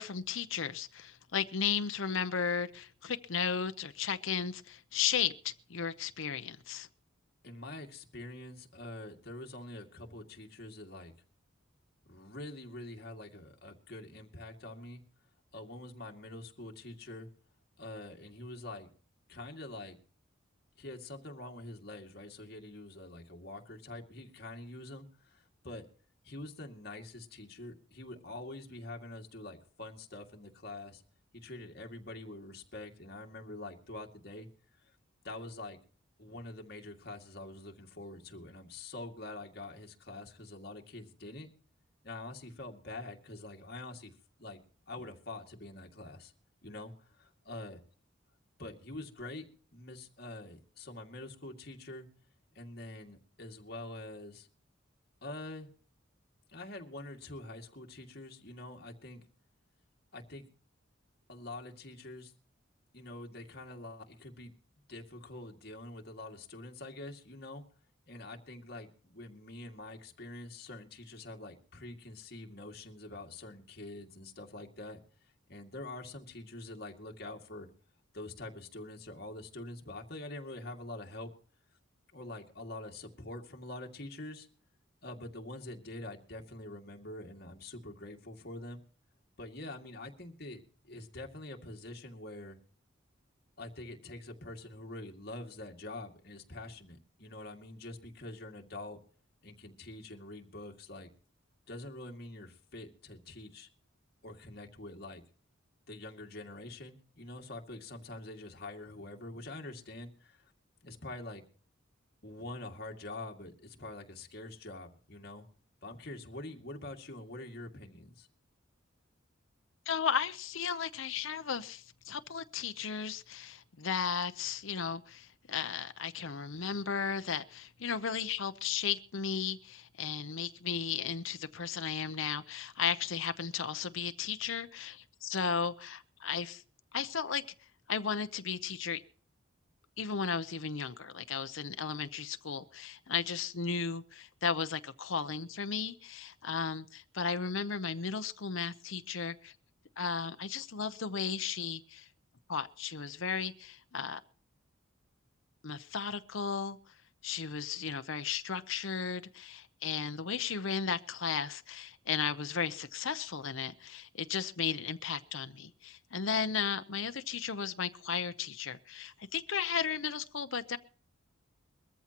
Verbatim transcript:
from teachers, like names remembered, quick notes, or check ins, shaped your experience? In my experience, uh, there was only a couple of teachers that like really, really had like a, a good impact on me. Uh, one was my middle school teacher, uh, and he was like kind of like he had something wrong with his legs, right? So he had to use a, like a walker type. He could kind of use them, but he was the nicest teacher. He would always be having us do like fun stuff in the class. He treated everybody with respect, and I remember like throughout the day, that was like one of the major classes I was looking forward to, and I'm so glad I got his class because a lot of kids didn't. And I honestly felt bad because like I honestly like I would have fought to be in that class, you know. Uh, but he was great, Miss. Uh, so my middle school teacher, and then as well as, uh, I had one or two high school teachers. You know, I think, I think, a lot of teachers, you know, they kind of like it could be difficult dealing with a lot of students. I guess you know, and I think like with me and my experience, certain teachers have like preconceived notions about certain kids and stuff like that. And there are some teachers that like look out for those type of students or all the students, but I feel like I didn't really have a lot of help or like a lot of support from a lot of teachers. Uh, but the ones that did, I definitely remember, and I'm super grateful for them. But yeah, I mean, I think that it's definitely a position where I think it takes a person who really loves that job and is passionate. You know what I mean? Just because you're an adult and can teach and read books, like, doesn't really mean you're fit to teach or connect with like the younger generation. You know, so I feel like sometimes they just hire whoever, which I understand. It's probably like one a hard job, but it's probably like a scarce job. You know. But I'm curious, what do you, what about you, and what are your opinions? So I feel like I have a f- couple of teachers that, you know, uh, I can remember that, you know, really helped shape me and make me into the person I am now. I actually happen to also be a teacher. So I, f- I felt like I wanted to be a teacher even when I was even younger. Like I was in elementary school and I just knew that was like a calling for me. Um, but I remember my middle school math teacher. Um, I just loved the way she taught. She was very uh, methodical. She was, you know, very structured. And the way she ran that class, and I was very successful in it, it just made an impact on me. And then uh, my other teacher was my choir teacher. I think I had her in middle school, but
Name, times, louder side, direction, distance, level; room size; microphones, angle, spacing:
voice 1, 0.0-6.9 119.9-136.6 136.9-137.4 137.9-139.0 140.0-149.5 150.0-152.1 152.5-154.2 155.6-156.9 157.2-170.8, left 6 dB, 75° left, 0.7 m, -35 dB
voice 2, 7.4-11.1 12.1-15.0 15.5-17.3 17.8-18.9 19.3-20.0 20.8-25.8 26.2-31.0 31.3-34.5 35.2-35.8 36.2-41.5 42.0-44.1 44.4-44.6 44.9-46.3 46.6-47.8 48.6-49.4 49.7-52.1 52.5-54.5 55.2-55.7 56.5-59.2 60.1-60.5 61.3-62.3 62.9-64.5 64.9-67.6 68.1-75.0 75.5-77.7 78.1-81.3 82.1-84.5 85.0-88.8 89.4-92.6 93.6-99.0 99.4-101.1 101.7-103.7 104.2-105.2 105.9-110.5 110.8-111.4 112.2-115.5 115.8-118.3, left 2 dB, 50° left, 2.2 m, -45 dB
22.0 x 14.0 x 2.9 m
head